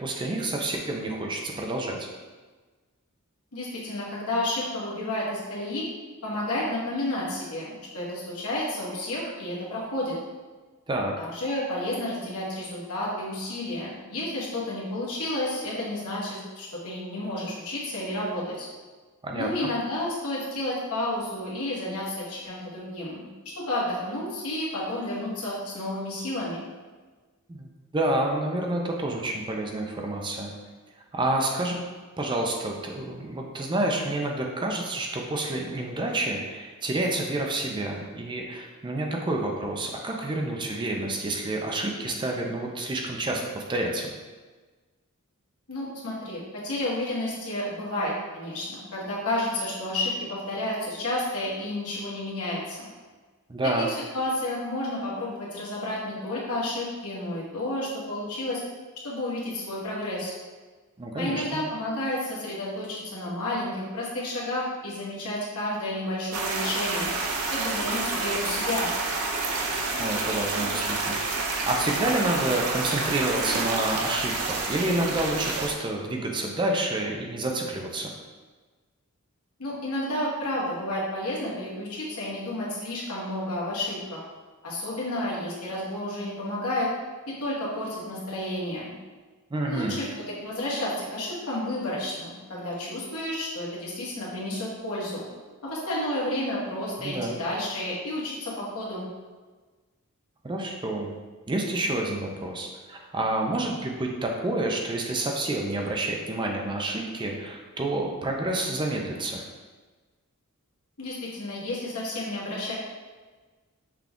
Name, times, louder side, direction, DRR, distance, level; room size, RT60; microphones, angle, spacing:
voice 1, 0.0-2.1 10.9-11.1 19.2-19.7 27.5-27.7 27.9-30.5 31.1-31.8 32.2-44.1 53.5-53.9 61.0-61.6 70.0-71.2 71.6-78.1 89.5-90.0 97.0-97.3 100.4-101.2 101.5-109.4, right 2 dB, 20° right, 1 dB, 0.5 m, -29 dB
voice 2, 3.5-5.8 6.2-10.2 11.2-18.7 19.3-23.2 23.5-26.6 45.7-52.8 53.9-58.6 59.0-60.3 61.2-67.1 67.5-68.9 79.6-84.2 84.6-86.9 87.3-88.9 89.7-95.2 95.6-99.0 111.0-112.7, left 1 dB, 80° left, -6 dB, 1.4 m, -31 dB
sound 1, 66.3-75.7, right 3 dB, 75° right, 0.7 m, -29 dB
5.8 x 2.4 x 3.6 m, 1.3 s
head